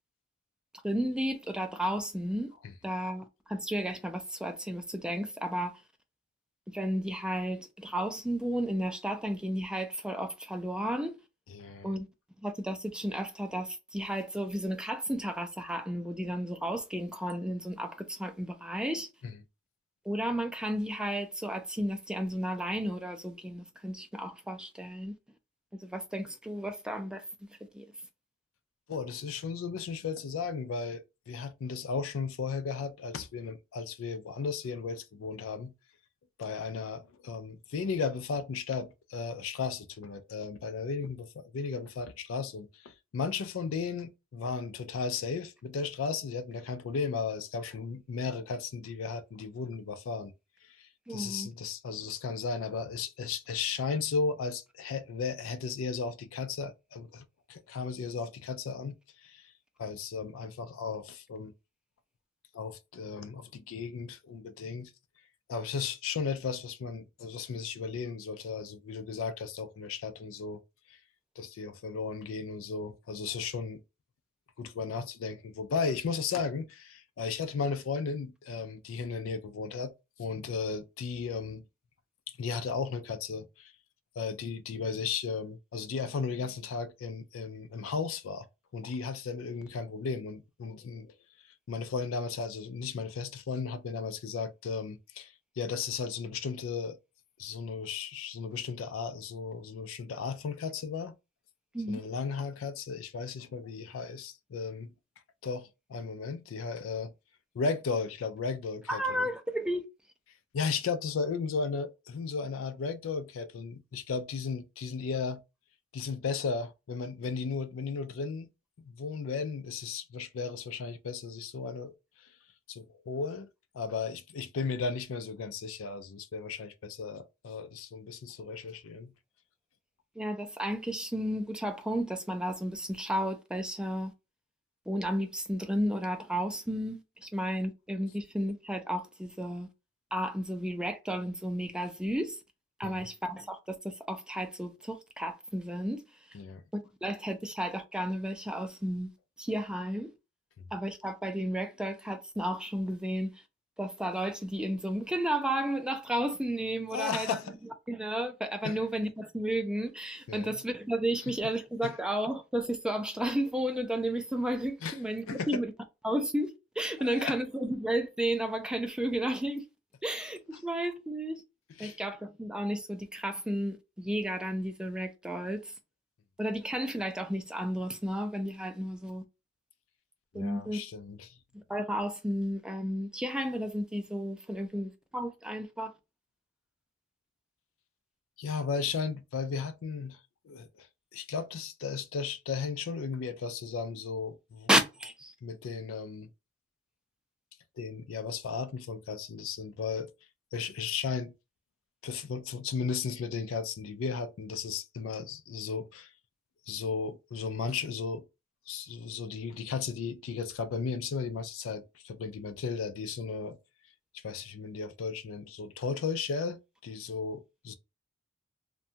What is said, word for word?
drin lebt oder draußen, da kannst du ja gleich mal was zu erzählen, was du denkst, aber wenn die halt draußen wohnen in der Stadt, dann gehen die halt voll oft verloren. Ja. Und ich hatte das jetzt schon öfter, dass die halt so wie so eine Katzenterrasse hatten, wo die dann so rausgehen konnten in so einen abgezäunten Bereich. Mhm. Oder man kann die halt so erziehen, dass die an so einer Leine oder so gehen. Das könnte ich mir auch vorstellen. Also was denkst du, was da am besten für die ist? Boah, das ist schon so ein bisschen schwer zu sagen, weil wir hatten das auch schon vorher gehabt, als wir, in einem, als wir woanders hier in Wales gewohnt haben, bei einer ähm, weniger befahrten Stadt, äh, Straße tun, äh, bei einer wenigen befahr weniger befahrten Straße. Und manche von denen waren total safe mit der Straße, die hatten da kein Problem, aber es gab schon mehrere Katzen, die wir hatten, die wurden überfahren. Das ist, das, also das kann sein, aber es, es, es scheint so, als hätte es eher so auf die Katze, äh, kam es eher so auf die Katze an, als ähm, einfach auf, ähm, auf, ähm, auf die Gegend unbedingt. Aber es ist schon etwas, was man, also was man sich überlegen sollte. Also wie du gesagt hast, auch in der Stadt und so, dass die auch verloren gehen und so. Also es ist schon gut drüber nachzudenken. Wobei, ich muss auch sagen, äh, ich hatte mal eine Freundin, ähm, die hier in der Nähe gewohnt hat und äh, die, ähm, die hatte auch eine Katze, äh, die, die bei sich, ähm, also die einfach nur den ganzen Tag im, im, im Haus war. Und die hatte damit irgendwie kein Problem. Und, und, und meine Freundin damals, also nicht meine feste Freundin, hat mir damals gesagt, ähm, ja, das ist halt so eine bestimmte, so eine, so eine bestimmte Art, so, so eine bestimmte Art von Katze war. So eine Langhaarkatze, ich weiß nicht mal, wie die heißt. Ähm, doch, einen Moment, die äh, Ragdoll, ich glaube Ragdoll Cat. Ah, ja, ich glaube, das war irgend so eine, irgend so eine Art Ragdoll Cat und ich glaube, die sind, die sind eher, die sind besser, wenn man, wenn die nur, wenn die nur drin wohnen werden, ist es, wäre es wahrscheinlich besser, sich so eine zu holen. Aber ich, ich bin mir da nicht mehr so ganz sicher. Also es wäre wahrscheinlich besser, das so ein bisschen zu recherchieren. Ja, das ist eigentlich ein guter Punkt, dass man da so ein bisschen schaut, welche wohnen am liebsten drin oder draußen. Ich meine, irgendwie finde ich halt auch diese Arten so wie Ragdoll und so mega süß. Aber ich weiß auch, dass das oft halt so Zuchtkatzen sind. Ja. Und vielleicht hätte ich halt auch gerne welche aus dem Tierheim. Aber ich habe bei den Ragdoll-Katzen auch schon gesehen, dass da Leute die in so einem Kinderwagen mit nach draußen nehmen oder halt, ne, aber nur, wenn die das mögen. Ja. Und das da sehe ich mich ehrlich gesagt auch, dass ich so am Strand wohne und dann nehme ich so meine, meinen Kitty mit nach draußen und dann kann es so die Welt sehen, aber keine Vögel da liegen. Ich weiß nicht. Ich glaube, das sind auch nicht so die krassen Jäger dann, diese Ragdolls. Oder die kennen vielleicht auch nichts anderes, ne, wenn die halt nur so... Ja, sind stimmt. Eure aus dem ähm, Tierheim oder sind die so von irgendwo gekauft einfach? Ja, weil es scheint, weil wir hatten, ich glaube, das, da, ist, da, da hängt schon irgendwie etwas zusammen, so mit den, ähm, den, ja, was für Arten von Katzen das sind, weil es, es scheint, zumindest mit den Katzen, die wir hatten, dass es immer so, so, so manche, so So, so die, die Katze, die, die jetzt gerade bei mir im Zimmer die meiste Zeit verbringt, die Mathilda, die ist so eine, ich weiß nicht, wie man die auf Deutsch nennt, so Tortoise Shell, die so, so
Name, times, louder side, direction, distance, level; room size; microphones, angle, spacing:
voice 1, 0.8-2.5 2.8-5.8 6.7-11.2 11.8-12.1 12.4-19.1 20.1-25.2 25.7-27.2 27.5-27.9 51.1-51.5 101.7-102.0 108.9-109.8 130.2-134.1 134.9-139.7 140.1-142.4 142.8-146.0 146.7-149.1 149.4-150.1 150.7-153.4 153.8-157.3 157.9-165.7 166.0-169.6 170.0-171.4 171.8-175.7 176.4-179.2 180.3-180.8 181.5-185.9 194.7-195.3, equal, 5° right, 0.3 m, -33 dB
voice 2, 11.5-11.9 19.2-19.3 28.9-35.7 36.4-50.3 50.8-59.0 59.2-59.5 59.8-61.5 62.5-64.9 65.5-70.6 71.4-73.8 74.6-79.9 80.2-81.6 82.3-83.7 84.2-88.5 88.7-91.1 91.7-97.0 97.4-101.1 101.9-104.9 105.4-107.1 107.5-109.3 110.5-115.4 115.9-118.5 118.9-121.9 122.7-123.5 123.7-129.1 142.8-143.1 146.3-146.6 156.9-157.5 158.6-158.8 160.3-160.6 161.3-161.4 161.8-161.9 164.8-165.0 165.3-165.5 167.0-167.4 170.5-170.6 171.8-172.0 180.3-181.3 188.4-190.2 190.4-190.9 191.1-194.7 195.4-196.3 197.8-200.1 200.5-201.3 202.0-206.1 206.7-208.2 208.7-213.6 214.1-217.7, left 5 dB, 70° left, 0.4 m, -35 dB
2.6 x 2.2 x 2.7 m
head